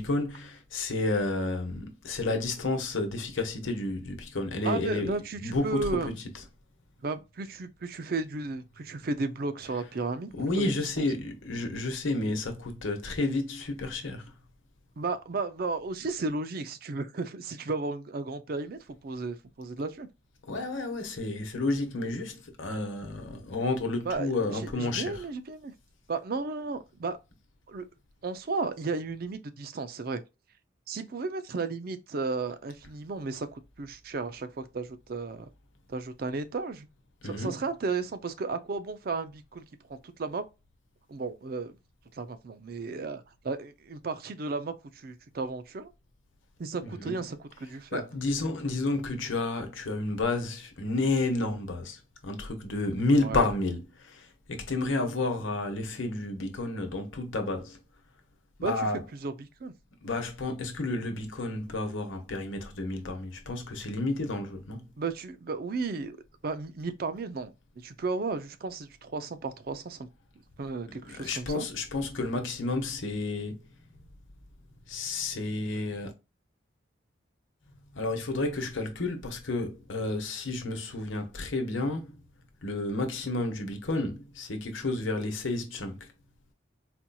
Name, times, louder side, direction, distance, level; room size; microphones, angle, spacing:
voice 1, 0.0-5.1 5.4-6.0 10.4-14.2 20.5-25.1 37.2-37.6 46.8-47.1 47.9-52.0 52.2-53.8 54.5-57.8 58.6-59.0 60.0-64.9 71.0-73.6 74.9-76.1 77.9-82.1 82.6-86.0, left 2 dB, 75° left, 0.9 m, -31 dB
voice 2, 4.6-6.2 7.0-11.1 15.0-20.1 24.1-25.7 26.1-27.2 27.7-27.9 28.2-30.2 30.9-35.5 35.9-36.9 37.2-39.6 39.9-40.4 41.1-41.7 42.1-45.9 46.6-48.0 53.2-53.5 58.6-59.7 65.0-66.2 66.4-67.5 67.8-70.1 70.6-71.7, right 3 dB, 45° right, 0.4 m, -34 dB
4.2 x 2.7 x 2.2 m
head